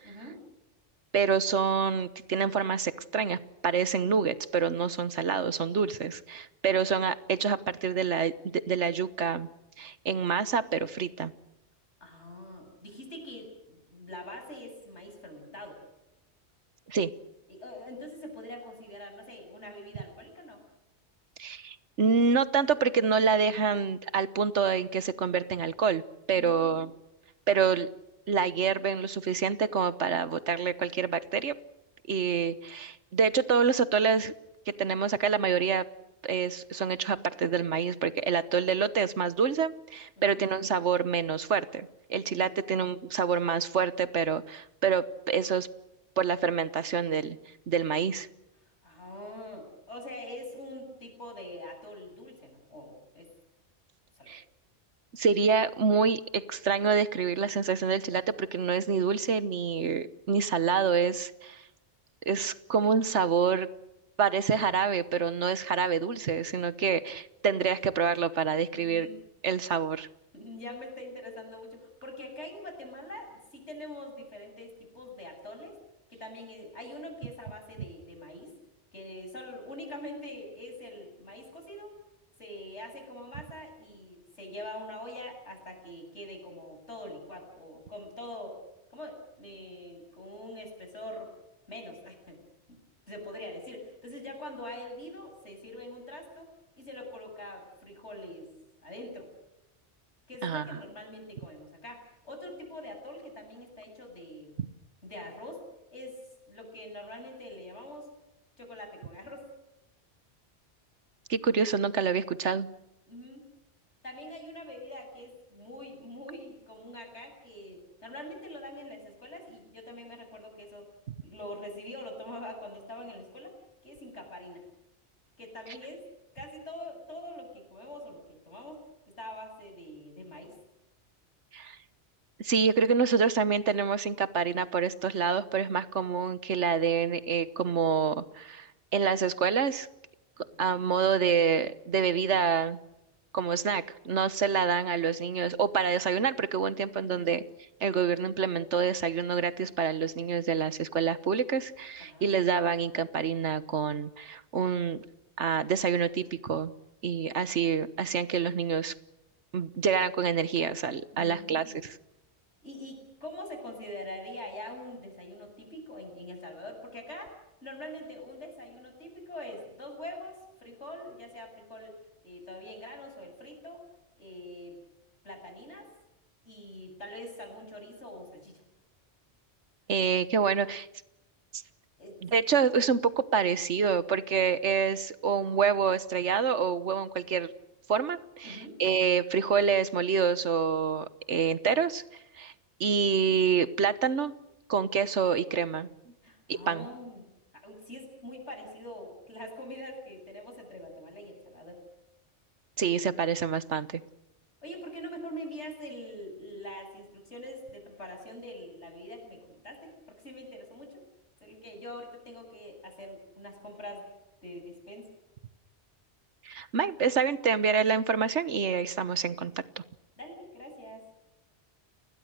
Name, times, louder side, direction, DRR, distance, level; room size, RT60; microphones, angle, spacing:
voice 1, 0.0-0.4 12.0-15.8 17.5-20.6 26.3-26.8 40.2-40.4 42.3-42.6 48.8-53.3 54.1-54.3 68.7-69.2 70.3-75.8 76.1-78.5 78.9-82.0 82.4-88.6 88.9-91.3 91.7-92.4 92.7-92.8 93.1-96.5 96.8-98.5 98.8-99.3 100.3-104.5 105.0-105.6 105.9-106.2 106.5-108.1 108.6-109.5 113.1-113.4 114.0-120.9 121.2-123.5 123.8-124.7 125.4-126.0 126.3-130.5 140.5-140.7 147.0-147.4 152.0-152.3 161.1-161.9 162.6-167.4 167.6-171.9 172.2-173.8 174.2-174.8 175.2-175.9 176.4-178.6 182.0-182.2 188.4-188.8 196.2-197.2 197.5-201.8 204.6-211.0 211.4-214.1 214.4-215.1 220.2-221.0, left 1 dB, 75° left, 4 dB, 8.4 m, -44 dB
voice 2, 1.1-9.5 9.8-11.3 16.9-17.1 21.4-26.0 26.3-26.9 27.5-27.9 28.3-31.5 32.1-34.3 34.8-35.8 36.2-45.7 46.2-47.4 47.7-48.3 54.3-54.4 55.1-61.6 62.3-63.7 64.2-69.1 69.4-70.1 100.4-100.6 111.3-112.7 131.5-131.8 132.4-138.7 138.9-139.9 140.6-142.8 143.3-147.4 147.8-155.0 155.4-156.7 157.0-158.9 159.5-162.0 179.9-180.9 182.2-187.5 187.9-192.0 192.4-192.5 192.8-194.3 194.7-195.9 196.5-196.9 202.8-204.0 216.4-219.5, right 6 dB, 80° right, 15 dB, 1.4 m, -27 dB
30.0 x 20.5 x 6.6 m, 0.93 s
omnidirectional pair, 1.2 m